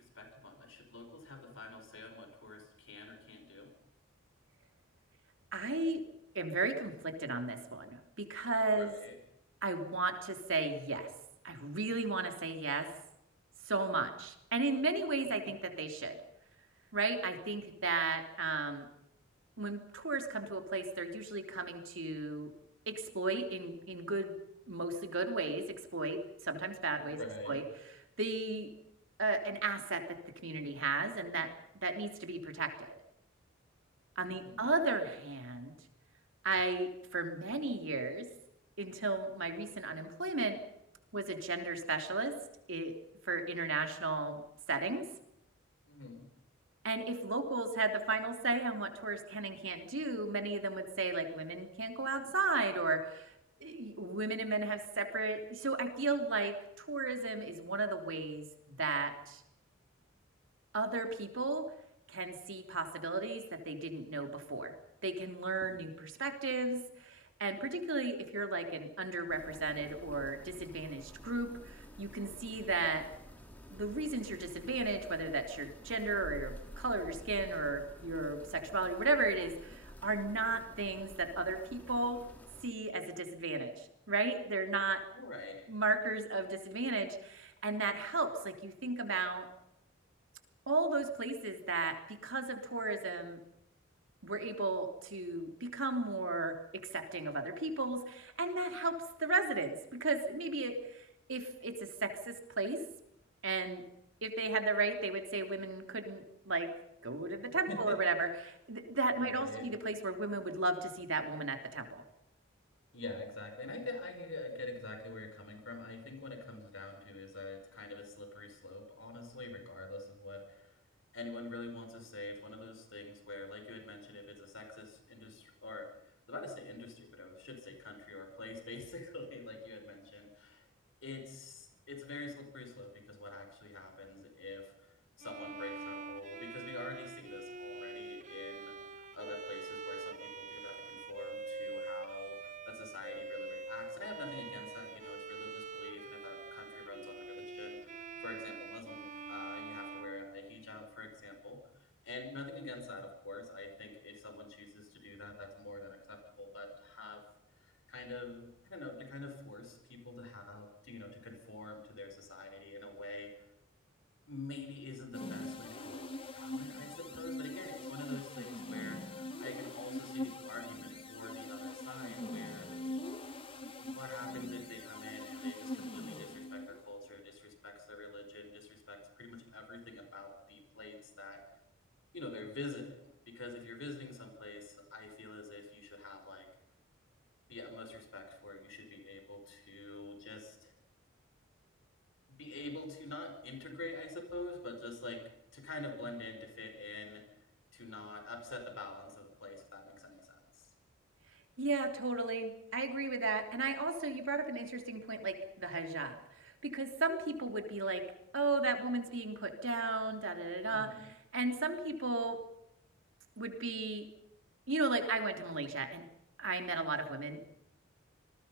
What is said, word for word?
Expect one. Should locals have the final say on what tourists can or can't do? I am very conflicted on this one because right. I want to say yes. I really want to say yes so much. And in many ways, I think that they should, right? I think that um, when tourists come to a place, they're usually coming to exploit in, in good, mostly good ways, exploit, sometimes bad ways, right. exploit the uh, an asset that the community has and that, that needs to be protected. On the other hand, I, for many years, until my recent unemployment, was a gender specialist for international settings. Mm-hmm. And if locals had the final say on what tourists can and can't do, many of them would say like women can't go outside or women and men have separate. So I feel like tourism is one of the ways that other people can see possibilities that they didn't know before. They can learn new perspectives. And particularly if you're like an underrepresented or disadvantaged group, you can see that the reasons you're disadvantaged, whether that's your gender or your color of your skin or your sexuality, whatever it is, are not things that other people see as a disadvantage, right? They're not right. markers of disadvantage. And that helps. Like you think about all those places that because of tourism, we're able to become more accepting of other people's, and that helps the residents because maybe it, if it's a sexist place and if they had the right, they would say women couldn't like go to the temple or whatever. Th that might also be the place where women would love to see that woman at the temple. Yeah, exactly. And I get, I get exactly where you're coming from. I think what it comes down to is that it's kind of a slippery slope, honestly, regardless of what anyone really wants to say. It's one of those things where, like you had mentioned, if it's a sexist industry, or I was about to say industry, but I should say country or place, basically, like you had mentioned, it's it's a very slippery slope because what actually happens if someone breaks that rule? Because we already see this already in other places where some people do that to conform to how the society really acts. And I have nothing against that, you know, it's religious belief, and if that country runs on religion, for example, Muslim, uh, you have to wear a hijab, for example. And nothing against that, of course. I think if someone chooses to do that, that's more than acceptable. But to have kind of, I don't know, to kind of force people to have, to, you know, to conform to their society in a way maybe isn't the best way to go, I suppose. But again, it's one of those things where I can also see the argument for the other side, where what happens if they come in and they just completely disrespect their culture, disrespects their religion, disrespects pretty much everything about the place that, you know, they're visiting. Because if you're visiting someplace, I feel as if you should have like the utmost respect for it. You should be able to just be able to not integrate, I suppose, but just like to kind of blend in, to fit in, to not upset the balance of the place, if that makes any sense. Yeah, totally. I agree with that. And I also, you brought up an interesting point, like the hijab, because some people would be like, oh, that woman's being put down, da da da da. Mm-hmm. And some people would be, you know, like I went to Malaysia and I met a lot of women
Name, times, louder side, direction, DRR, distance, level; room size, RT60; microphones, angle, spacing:
voice 1, 0.0-3.7 8.8-9.2 15.4-15.5 27.1-27.6 34.3-34.6 45.9-46.2 65.6-65.7 85.1-85.7 107.7-108.0 109.1-109.7 112.9-120.7 121.1-125.9 126.3-130.7 131.0-138.7 139.1-147.9 148.2-151.6 152.0-157.2 157.6-163.3 164.3-166.0 166.3-172.7 173.7-181.4 182.1-186.5 187.5-190.7 192.3-195.2 195.5-197.2 197.7-200.7 210.7-211.1, left 2 dB, 85° left, 6 dB, 5.1 m, -46 dB
voice 2, 5.5-6.0 6.3-8.9 9.6-11.1 11.4-12.9 13.7-16.2 16.9-18.9 19.6-22.5 22.9-24.4 24.7-27.2 27.5-27.6 28.2-28.7 29.2-31.5 31.7-33.0 34.2-35.7 36.4-38.3 38.8-40.6 41.1-42.4 42.7-43.0 43.3-44.4 44.7-45.0 46.8-53.3 53.6-59.4 60.7-61.6 62.1-64.7 65.0-73.1 73.7-82.2 82.6-85.0 85.7-89.5 90.7-93.4 94.2-101.0 101.3-102.8 103.4-103.8 104.2-106.7 107.0-112.0 201.6-208.0 208.3-212.4 213.4-214.1 214.7-216.0 216.4-217.5, right 3 dB, 85° right, 5 dB, 3.2 m, -35 dB
sound 1, 69.3-82.7, equal, 10° left, 3.1 m, -51 dB
Bowed string instrument, 135.2-150.9, right 4 dB, 35° right, 0.8 m, -45 dB
sound 2, 165.1-176.9, left 2 dB, 25° left, 1.0 m, -43 dB
27.5 x 20.5 x 5.6 m, 0.79 s
head